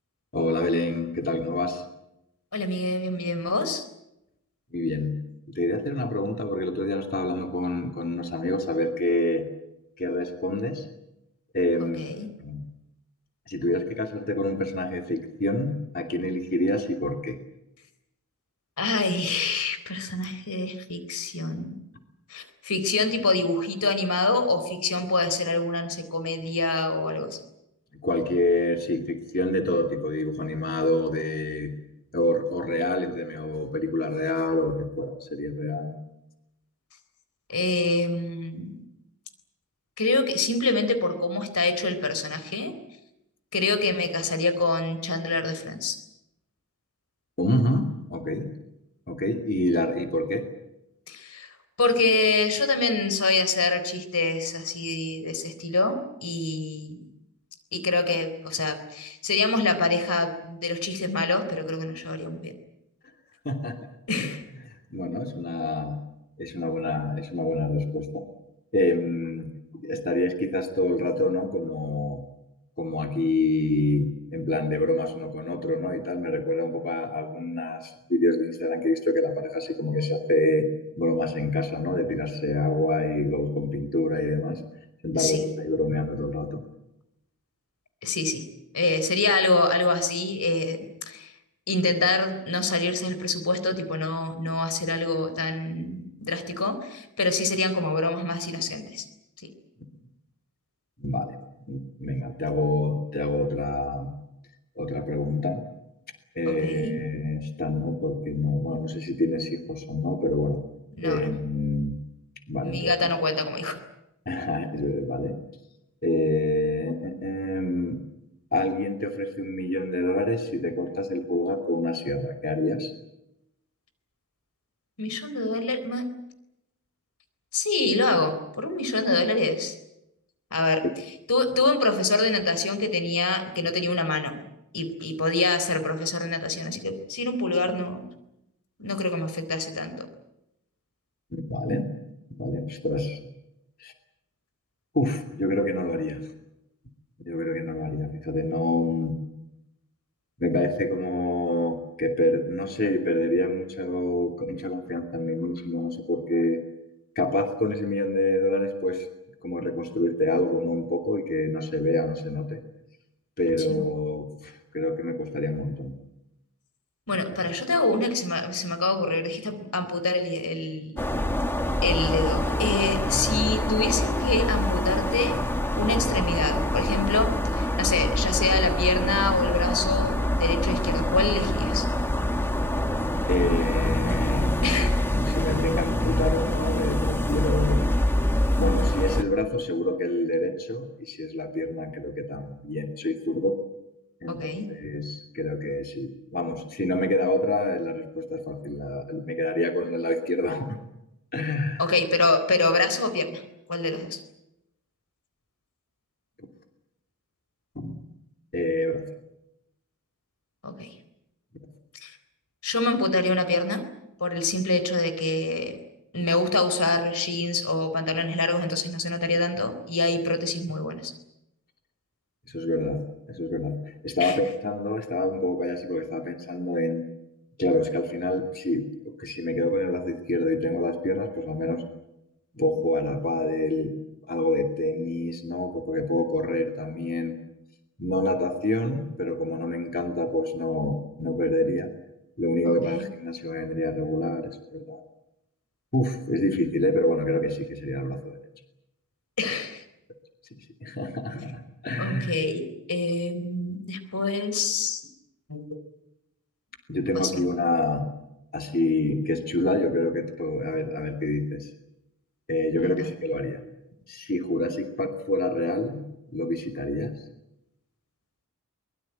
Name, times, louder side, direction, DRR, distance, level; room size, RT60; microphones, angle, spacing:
voice 1, 0.3-1.8 4.7-5.2 5.5-9.5 10.0-10.9 11.5-12.1 12.4-12.6 13.5-17.4 28.0-31.7 32.1-35.9 47.4-48.5 49.1-50.5 63.4-63.8 64.2-64.3 64.9-66.0 66.4-68.2 68.7-72.2 72.8-80.7 81.0-84.6 85.0-86.6 101.0-101.4 101.7-104.2 104.8-105.6 106.3-110.6 111.0-112.0 112.5-113.1 114.3-115.4 116.0-118.0 118.5-122.9 141.3-141.9 142.3-143.2 143.8-143.9 144.9-146.3 147.2-149.2 150.4-156.6 157.2-159.1 159.4-162.6 163.4-165.9 183.3-184.5 185.1-187.9 188.6-193.6 194.2-200.8 201.3-201.8 207.7-208.0 208.5-209.1 222.5-223.0 223.3-227.0 227.6-231.8 232.5-233.9 234.3-237.3 238.0-241.9 242.4-245.0 245.9-248.4 250.8-252.4 256.9-258.1 258.5-261.7 262.5-263.6 264.1-266.1 266.3-267.1, left 2 dB, 45° left, 5 dB, 2.8 m, -27 dB
voice 2, 2.5-3.8 11.8-12.3 18.8-21.7 22.3-27.4 37.5-38.8 40.0-42.7 43.5-46.0 51.1-51.5 51.8-57.1 57.7-62.5 64.1-64.4 85.2-85.4 88.0-88.4 88.7-91.3 91.7-99.1 106.5-106.9 111.0-111.3 112.6-113.8 125.0-126.1 127.5-129.7 130.5-130.8 131.3-134.3 134.7-138.0 138.8-140.1 163.7-163.8 167.1-170.9 171.8-175.4 175.8-181.9 184.6-184.9 194.3-194.7 201.8-203.4 203.7-204.2 210.6-210.9 212.0-212.1 212.6-213.8 214.2-215.8 216.1-221.1 224.2-224.4 242.6-243.1 249.4-249.8 252.0-255.0 255.5-255.6 257.2-257.5 262.8-263.1, left 3 dB, 85° left, 12 dB, 4.1 m, -26 dB
sound 1, 171.0-189.2, left 1 dB, 10° left, 1.6 m, -25 dB
23.5 x 22.0 x 9.2 m, 0.84 s
head